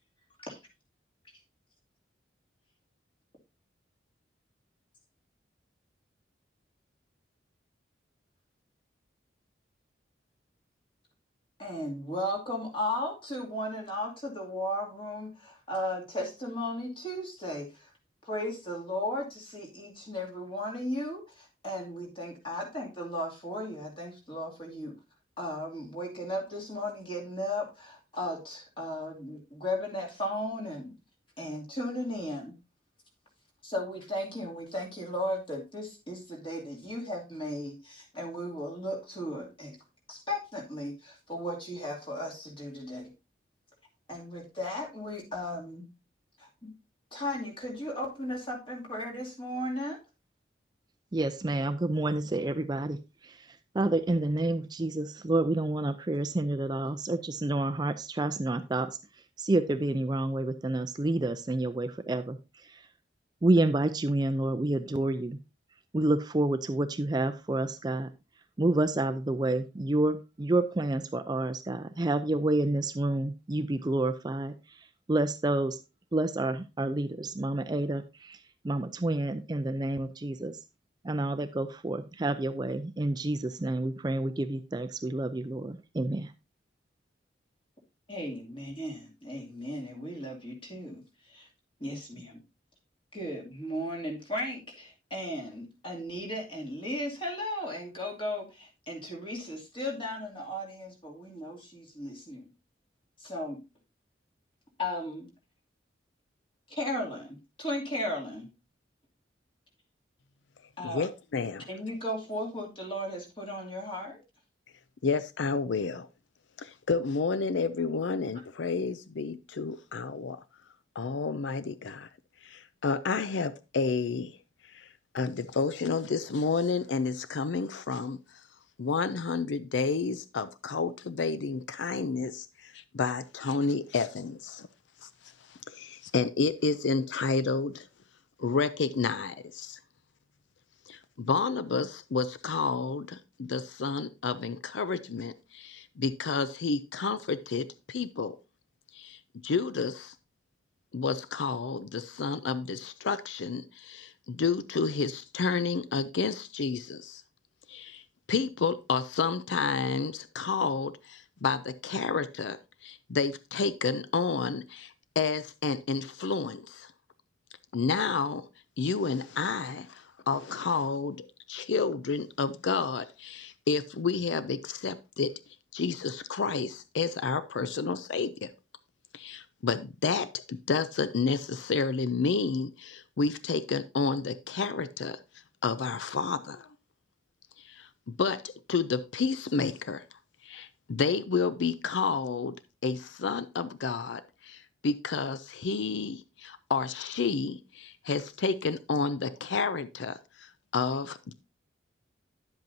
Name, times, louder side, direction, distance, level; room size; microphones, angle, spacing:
voice 1, 11.6-17.9 18.2-24.9 25.4-30.9 31.4-32.5 33.6-39.8 40.1-43.1 44.1-45.9 46.4-46.7 47.1-50.0 56.8-56.9 88.1-91.5 91.8-92.4 93.1-102.5 103.2-103.6 104.8-105.3 106.7-108.5 110.8-111.1 111.7-114.2, left 1 dB, 30° left, 2.5 m, -36 dB
voice 2, 51.1-59.0 59.4-62.9 63.4-65.4 65.9-68.1 68.6-75.8 76.1-80.6 81.0-86.3 91.9-92.0, right 2 dB, 20° right, 0.4 m, -29 dB
voice 3, 110.8-111.7 115.0-116.1 116.6-120.4 121.0-122.1 122.4-124.3 124.6-124.9 125.1-128.2 128.8-134.7 135.0-135.1 135.5-137.9 138.4-139.8 140.9-148.4 148.9-150.1 150.9-157.2 157.7-158.0 158.3-166.9 167.7-168.4 168.8-175.3 175.7-178.5 179.1-185.2 185.6-186.7 187.6-190.0 190.4-192.5 192.8-201.3, left 4 dB, 80° left, 0.5 m, -30 dB
10.5 x 7.8 x 2.7 m
head